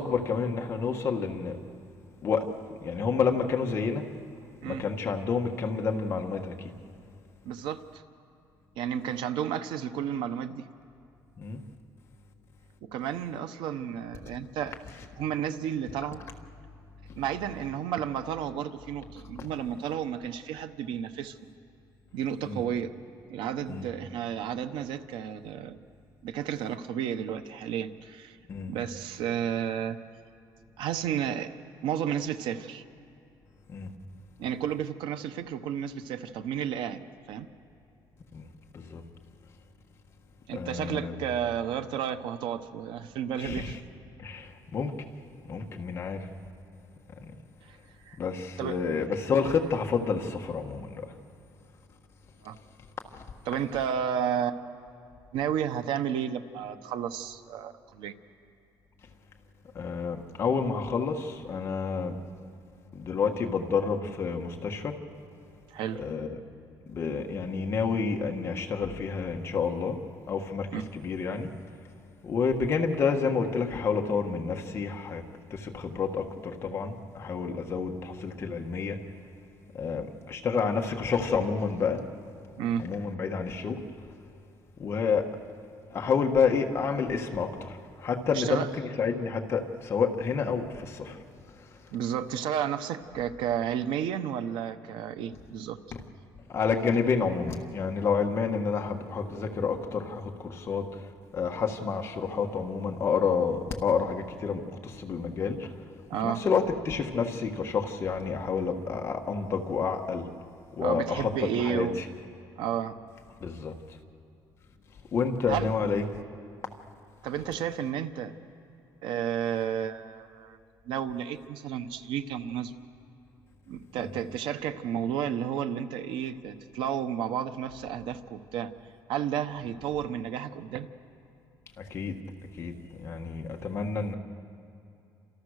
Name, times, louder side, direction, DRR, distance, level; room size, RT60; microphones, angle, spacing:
voice 1, 0.0-1.6 2.2-4.1 4.6-6.7 11.4-11.6 15.0-15.1 19.4-19.5 22.5-22.6 23.7-23.9 28.5-28.7 33.7-33.9 38.3-38.5 38.7-39.0 40.5-41.5 43.4-43.8 44.2-45.1 45.4-46.3 47.2-47.4 48.2-51.2 52.5-52.7 53.1-53.2 59.7-62.2 62.9-65.0 66.0-66.4 66.9-71.8 72.2-75.2 75.5-79.0 79.7-82.0 82.8-84.2 84.8-85.3 85.9-91.9 95.9-96.0 96.5-105.9 106.2-110.3 110.7-112.0 113.4-114.0 114.9-116.0 124.0-124.1 131.8-132.2 132.5-134.2, left 5 dB, 30° left, 2 dB, 1.5 m, -29 dB
voice 2, 7.4-8.0 8.8-10.7 12.8-14.7 15.2-16.2 17.1-21.4 22.1-22.9 23.3-25.8 26.2-28.4 28.7-30.0 30.8-31.5 31.8-32.8 34.4-37.0 37.3-37.5 40.5-43.7 47.7-47.8 48.1-48.2 48.6-48.8 52.4-52.6 53.5-54.6 55.3-58.1 65.7-66.0 70.7-70.8 82.6-82.8 88.3-88.7 91.9-95.8 106.1-106.4 110.8-112.0 112.6-113.0 115.5-115.7 117.2-118.3 119.0-120.6 120.9-122.7 123.7-128.7 129.1-130.9, right 9 dB, 80° right, 10 dB, 1.0 m, -32 dB
29.5 x 27.0 x 6.5 m, 2.7 s
cardioid pair, 180°, 8 cm